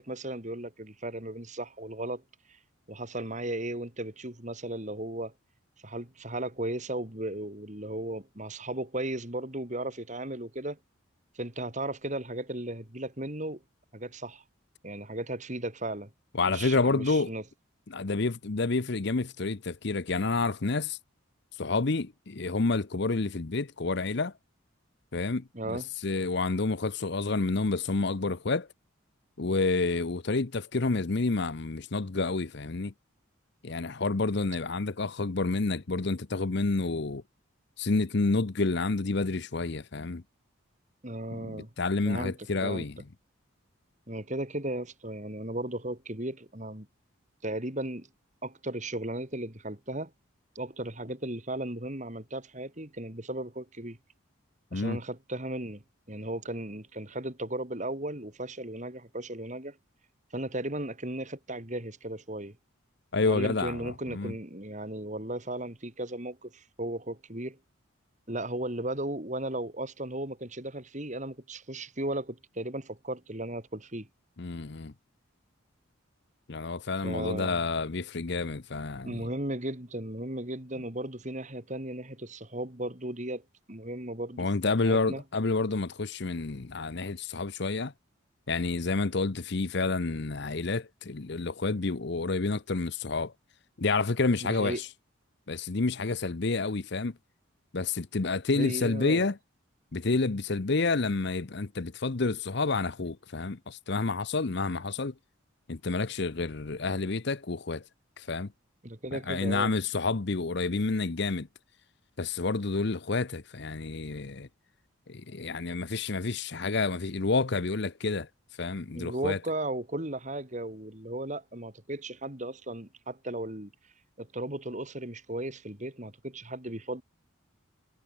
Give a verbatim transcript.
مثلا بيقول لك الفرق ما بين الصح والغلط، وحصل معايا ايه. وانت بتشوف مثلا اللي هو في حال في حالة كويسة، وب- واللي هو مع صحابه كويس برضه وبيعرف يتعامل وكده. فانت هتعرف كده الحاجات اللي هتجيلك منه حاجات صح، يعني حاجات هتفيدك فعلا. وعلى مش فكره مش برضو نص. ده بيف... ده بيفرق جامد في طريقه تفكيرك. يعني انا اعرف ناس صحابي هم الكبار اللي في البيت، كبار عيله، فاهم؟ اه. بس وعندهم اخوات صغ- اصغر منهم، بس هم اكبر اخوات. و... وطريقه تفكيرهم يا زميلي ما... مش ناضجه قوي، فاهمني؟ يعني حوار برضو ان يبقى عندك اخ اكبر منك، برضو انت تاخد منه سنة النضج اللي عنده دي بدري شوية، فاهم؟ اه بتتعلم منه حاجات فهمتك كتيرة قوي. فهمتك. يعني كده كده يا اسطى، يعني انا برضه اخويا الكبير. انا تقريبا اكتر الشغلانات اللي دخلتها واكتر الحاجات اللي فعلا مهمة عملتها في حياتي كانت بسبب اخويا الكبير. عشان انا امم. خدتها منه. يعني هو كان كان خد التجارب الاول وفشل ونجح وفشل ونجح. فانا تقريبا اكني خدت على الجاهز كده شويه. ايوه اتعلمت منه. جدع. ممكن يكون امم. يعني والله فعلا في كذا موقف هو اخوه الكبير. لا هو اللي بدأه، وانا لو اصلا هو ما كانش دخل فيه انا ما كنتش اخش فيه، ولا كنت تقريبا فكرت ان انا ادخل فيه. امم. يعني هو فعلا الموضوع ده بيفرق جامد، فيعني. فمهم جدا مهم جدا. وبرضه في ناحية تانية، ناحية الصحاب برضه ديت مهمة برضه هو انت في قبل برضه حياتنا. قبل برضه ما تخش من على ناحية الصحاب شوية، يعني زي ما انت قلت في فعلا عائلات ال- الاخوات بيبقوا قريبين اكتر من الصحاب. دي على فكرة مش دي حاجة حقيقة. وحشة، بس دي مش حاجة سلبية قوي، فاهم؟ بس بتبقى تقلب هي سلبية. بتقلب بسلبية لما يبقى انت بتفضل الصحاب عن اخوك، فاهم؟ اصل مهما حصل مهما حصل انت مالكش غير اهل بيتك واخواتك، فاهم؟ ده كده اي كده نعم، اه. الصحاب بيبقوا قريبين منك جامد، بس برضه دول اخواتك، فيعني يعني ما فيش ما فيش حاجة، ما فيش، الواقع بيقول لك كده، فاهم؟ دول اخواتك. الواقع وكل حاجة، واللي هو لأ ما أعتقدش حد أصلا، حتى لو ال- الترابط الأسري مش كويس في البيت، ما أعتقدش حد بيفضل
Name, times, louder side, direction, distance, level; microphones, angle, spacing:
voice 1, 0.0-2.2 2.5-2.6 2.9-5.3 5.8-10.8 11.3-13.6 13.9-14.4 14.8-16.1 16.5-17.4 25.5-25.9 41.0-41.7 42.0-42.3 42.6-42.9 44.1-46.9 47.4-48.1 48.4-50.1 50.5-54.0 54.7-59.8 60.3-62.5 63.3-67.6 68.3-74.1 77.0-77.6 79.0-83.4 83.7-84.5 84.8-85.2 94.5-94.8 98.5-99.3 108.8-109.7 118.9-123.7 124.2-127.0, right 1 dB, 35° right, 3.1 m, -36 dB
voice 2, 16.3-17.3 17.9-21.0 21.6-24.3 25.1-28.7 29.4-32.9 33.6-37.2 37.8-40.2 41.3-43.0 54.7-55.0 63.1-64.3 74.4-74.9 76.5-79.3 84.4-87.9 88.5-93.3 93.8-94.9 95.5-97.2 97.7-99.4 99.9-105.1 105.7-107.8 108.2-108.5 109.1-111.5 112.2-114.5 115.1-118.3 118.6-119.4, left 3 dB, 55° left, 0.8 m, -29 dB
head